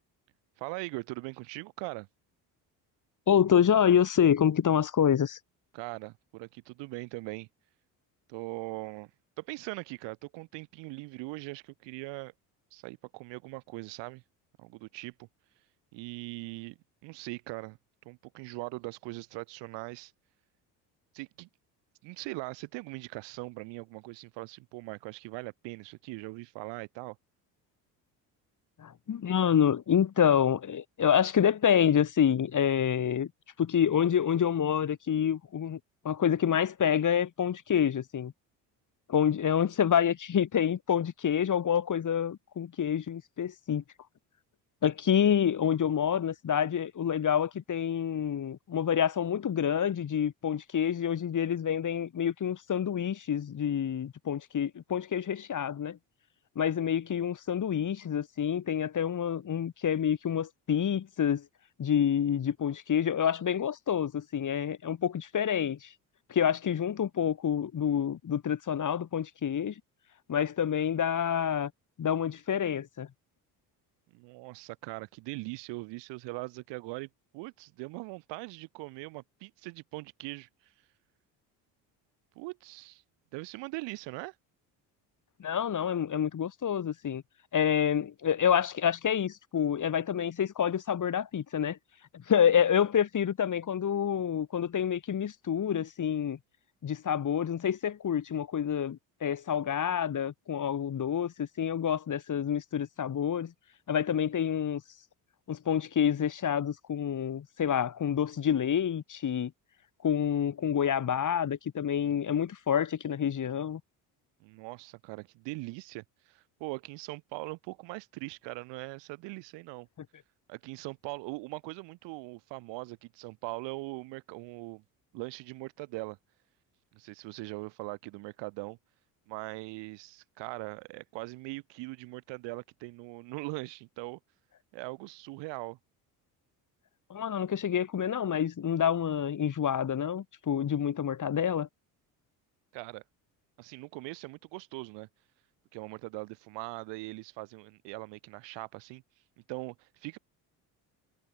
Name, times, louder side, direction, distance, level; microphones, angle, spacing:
voice 1, 0.6-2.1 5.7-7.5 8.3-9.1 9.4-12.3 12.7-14.2 14.6-15.3 15.9-16.8 17.0-17.8 18.0-20.1 21.1-21.5 22.0-27.2 74.1-77.1 77.3-80.5 82.3-83.0 83.3-84.3 114.4-119.9 120.5-124.8 125.1-126.2 126.9-128.8 129.3-134.2 134.7-135.8 142.7-143.0 143.6-145.1 145.7-149.0 149.5-150.2, right 24 dB, 85° right, 6.7 m, -41 dB
voice 2, 3.3-5.4 28.8-33.3 33.6-35.8 36.0-38.3 39.1-43.8 44.8-56.0 56.5-61.5 61.8-65.9 66.3-69.7 70.3-71.7 72.0-73.1 85.4-87.2 87.5-91.8 92.1-96.4 96.8-103.5 103.9-104.8 105.5-109.5 110.0-113.8 137.1-141.7, left 8 dB, 45° left, 4.7 m, -27 dB
supercardioid pair, 85°, 42 cm